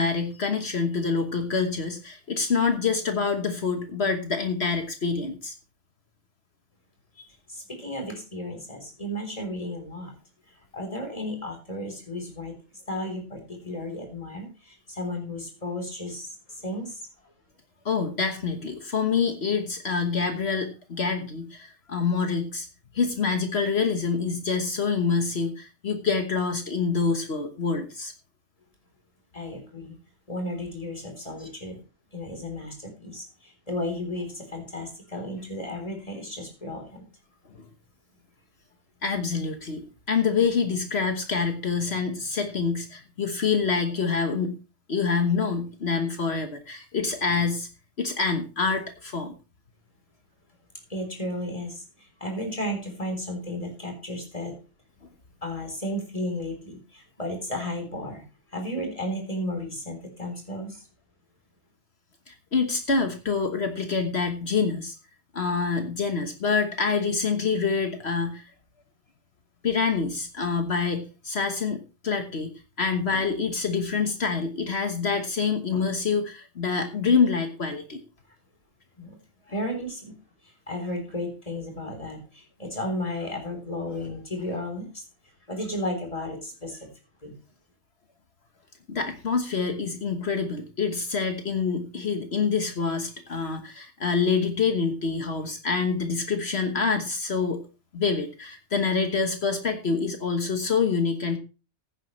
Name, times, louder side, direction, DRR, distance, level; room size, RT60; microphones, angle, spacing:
voice 1, 0.0-5.5 17.8-22.7 22.9-28.1 39.0-44.5 44.9-47.7 48.0-49.3 62.3-65.0 65.3-68.4 69.6-72.5 72.8-78.0 88.9-97.6 97.9-101.4, left 5 dB, 60° left, 6 dB, 1.5 m, -26 dB
voice 2, 7.5-10.2 10.7-12.5 12.9-16.4 16.6-17.0 29.3-30.0 30.3-31.8 32.1-37.0 50.9-54.5 55.4-58.2 58.5-60.8 79.0-79.2 79.5-80.1 80.7-85.0 85.5-86.9 87.2-87.4, left 1 dB, 30° left, 2 dB, 3.9 m, -33 dB
15.0 x 10.0 x 3.2 m, 0.32 s
omnidirectional pair, 1.2 m